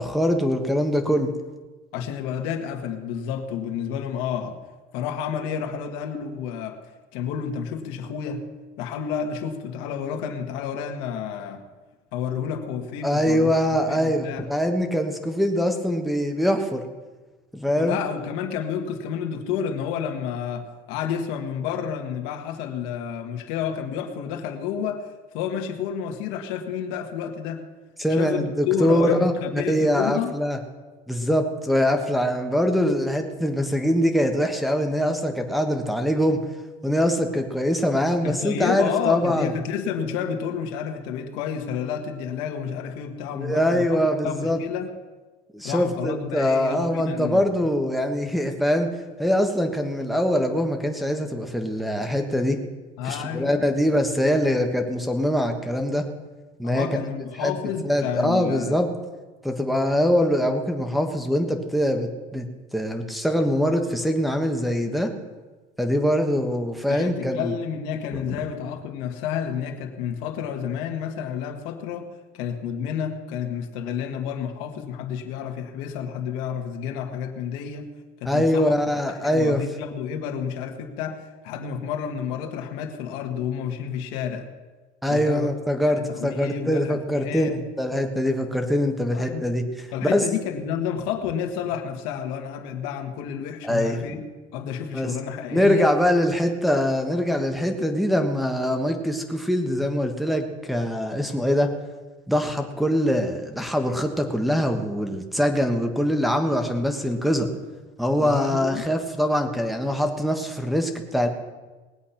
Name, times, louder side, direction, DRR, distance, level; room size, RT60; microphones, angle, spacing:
voice 1, 0.0-1.3 13.0-16.8 17.5-18.0 28.0-30.6 31.1-36.4 36.8-39.5 43.3-44.6 45.5-48.9 49.2-52.6 53.0-56.0 56.6-57.1 57.4-57.6 57.8-58.9 59.4-65.1 65.8-67.5 68.1-68.2 78.2-79.6 85.0-89.6 90.0-90.2 93.6-94.2 94.9-95.1 95.5-101.7 102.3-107.5 108.0-111.3, equal, ahead, 5 dB, 1.3 m, -23 dB
voice 2, 1.9-4.6 4.9-6.8 7.1-8.4 8.8-11.6 12.1-14.4 17.8-25.1 25.3-27.6 28.1-30.4 38.2-44.9 45.6-47.5 53.0-53.7 56.6-58.8 66.9-72.1 72.3-77.9 78.2-78.7 79.1-84.5 85.1-85.5 86.0-87.7 89.1-89.5 89.9-94.3 94.5-95.9 108.2-108.8, left 7 dB, 80° left, 5 dB, 1.7 m, -30 dB
19.5 x 8.3 x 5.8 m, 1.3 s
cardioid pair, 150°, 17 cm